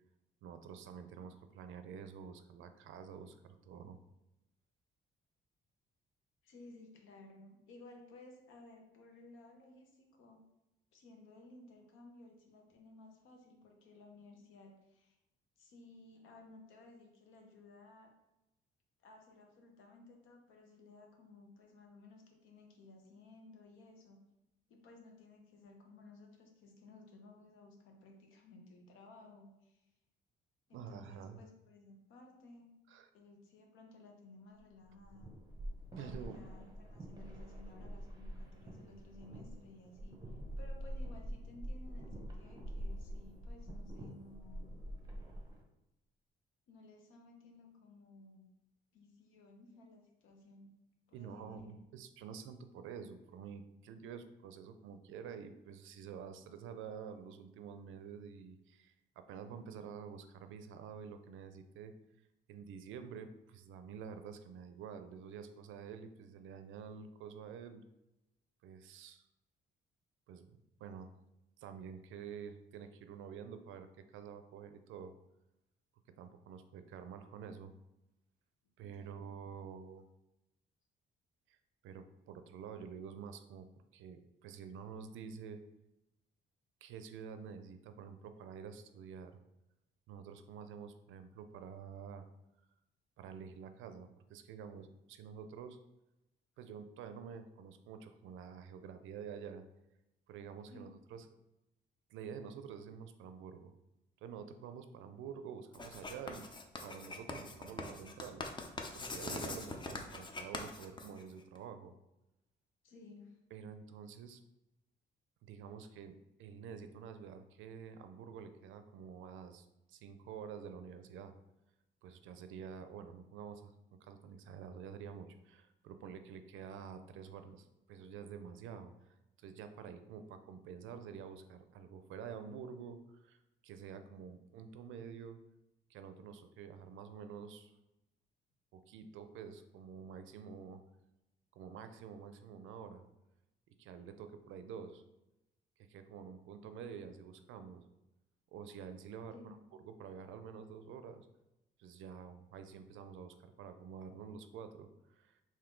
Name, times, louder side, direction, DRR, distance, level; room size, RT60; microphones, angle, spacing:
voice 1, 0.4-4.0 30.7-31.4 32.9-33.1 36.0-36.4 51.1-61.9 62.5-67.8 68.6-69.2 70.3-71.1 71.6-75.1 76.1-77.7 78.8-80.1 81.5-81.6 81.8-83.7 83.9-85.6 86.8-89.4 90.1-92.3 93.2-95.8 96.6-99.6 100.3-101.2 102.1-103.7 104.2-106.5 106.8-108.4 108.9-111.9 113.5-114.4 115.4-121.3 122.0-123.7 124.0-129.1 129.4-133.4 133.6-135.4 135.9-137.7 138.7-140.8 141.5-143.0 143.8-145.0 145.9-147.8 148.5-149.6 149.9-151.3 151.8-155.4, right 7 dB, 80° right, 9 dB, 0.4 m, -49 dB
voice 2, 6.4-10.4 10.9-15.2 15.6-18.1 19.0-24.2 24.7-29.8 30.7-32.7 33.1-35.3 35.9-40.2 40.6-44.7 46.7-48.5 48.9-50.7 51.1-51.8 78.8-79.3 100.7-100.9 112.8-113.4 149.3-149.6, left 2 dB, 90° left, 2 dB, 0.8 m, -57 dB
sound 1, 34.8-45.6, equal, 20° right, 0.8 m, -45 dB
Writing, 105.7-111.6, left 3 dB, 25° left, 0.5 m, -43 dB
3.6 x 2.6 x 3.7 m, 0.92 s
cardioid pair, 90°, 20 cm